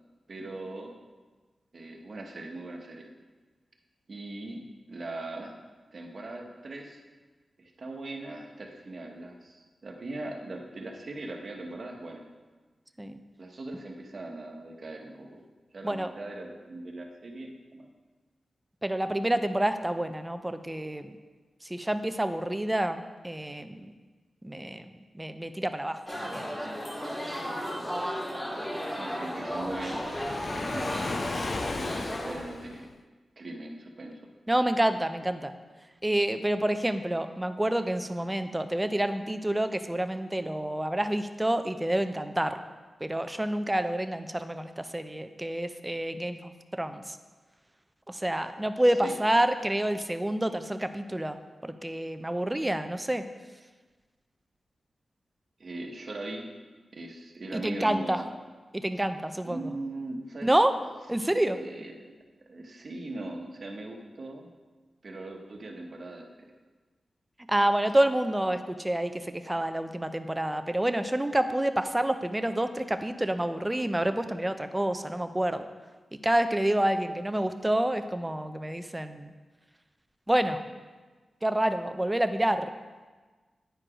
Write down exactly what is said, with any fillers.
pero eh, buena serie, muy buena serie. Y la temporada tres está buena hasta el final. Las, la primera, la- de la serie, la primera temporada es buena. Sí. Las otras empiezan a decaer un poco. Ya la Bueno, mitad de la, de la serie, no. pero la primera temporada está buena, ¿no? Porque si ya empieza aburrida, eh, me, me- me tira para abajo. Sí, está muy bien. De crimen, suspenso. No, me encanta, me encanta. Eh, pero, por ejemplo, me acuerdo que en su momento, te voy a tirar un título que seguramente lo habrás visto y te debe encantar, pero yo nunca logré engancharme con esta serie, que es eh, Game of Thrones. O sea, no pude Sí, pasar, creo, el segundo o tercer capítulo, porque me aburría, no sé. eh, yo la vi, es, era Y te muy hermosa. encanta, y te encanta, supongo. Mm, ¿sabes? ¿No? ¿En serio? Eh, sí, y no, o sea, me gustó, pero la última temporada, eh, Ah, bueno, todo el mundo escuché ahí que se quejaba de la última temporada, pero bueno, yo nunca pude pasar los primeros dos, tres capítulos, me aburrí, me habré puesto a mirar otra cosa, no me acuerdo. Y cada vez que le digo a alguien que no me gustó, es como que me dicen, bueno, qué raro, volver a mirar.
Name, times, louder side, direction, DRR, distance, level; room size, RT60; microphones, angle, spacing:
voice 1, 0.3-0.9 1.7-3.1 4.1-5.6 5.9-7.0 7.6-12.2 13.4-15.4 15.7-17.9 28.9-30.0 30.5-32.9 33.4-34.2 49.0-49.1 55.6-56.5 56.9-58.3 59.4-60.5 61.2-62.1 62.5-64.5 65.0-66.2, right 2 dB, 50° right, 2 dB, 1.1 m, -40 dB
voice 2, 18.8-21.1 21.6-23.8 24.4-24.8 25.2-26.0 26.3-26.6 30.5-30.8 34.5-35.5 36.0-42.6 43.0-46.5 46.8-47.2 48.1-51.4 51.6-53.2 57.5-58.3 58.7-59.7 60.4-60.7 61.1-61.6 67.5-75.7 76.2-79.3 80.3-80.6 81.4-82.7, right 1 dB, 15° right, 9 dB, 0.5 m, -28 dB
sound 1, 26.1-32.3, equal, 30° left, 2.0 m, -34 dB
Waves surf, 29.5-33.0, left 3 dB, 50° left, 0.4 m, -36 dB
9.0 x 4.9 x 4.9 m, 1.3 s
wide cardioid pair, 90°, 0 cm